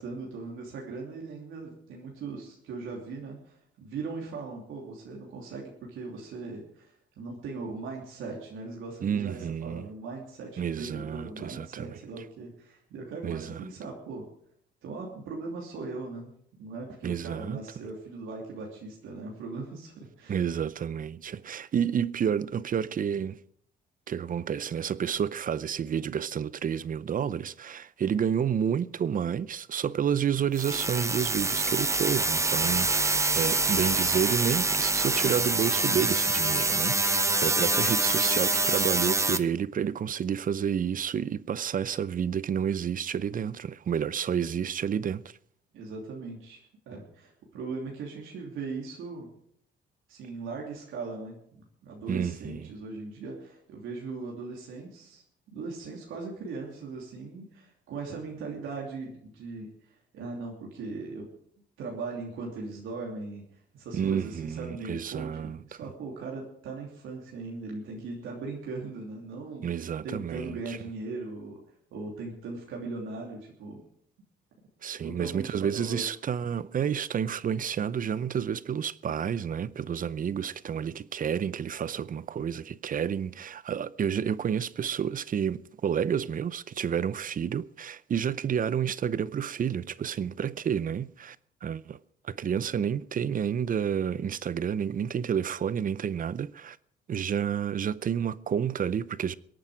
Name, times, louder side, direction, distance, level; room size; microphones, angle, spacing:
voice 1, 0.0-14.3 14.8-16.3 16.6-20.4 45.7-49.3 50.1-51.4 51.8-55.2 55.5-61.3 61.8-63.4 63.7-71.6 71.9-73.8 75.0-76.0, right 3 dB, 85° right, 3.0 m, -39 dB
voice 2, 9.0-9.9 10.6-12.0 13.2-13.6 17.0-17.6 20.3-23.4 24.1-45.4 52.1-52.7 63.9-65.8 69.6-70.8 74.8-91.4 91.6-92.0 92.2-96.8 97.1-99.3, right 8 dB, 45° right, 0.6 m, -30 dB
sound 1, 30.6-39.4, right 2 dB, 15° right, 0.9 m, -26 dB
22.5 x 8.9 x 5.0 m
cardioid pair, 90°, 20 cm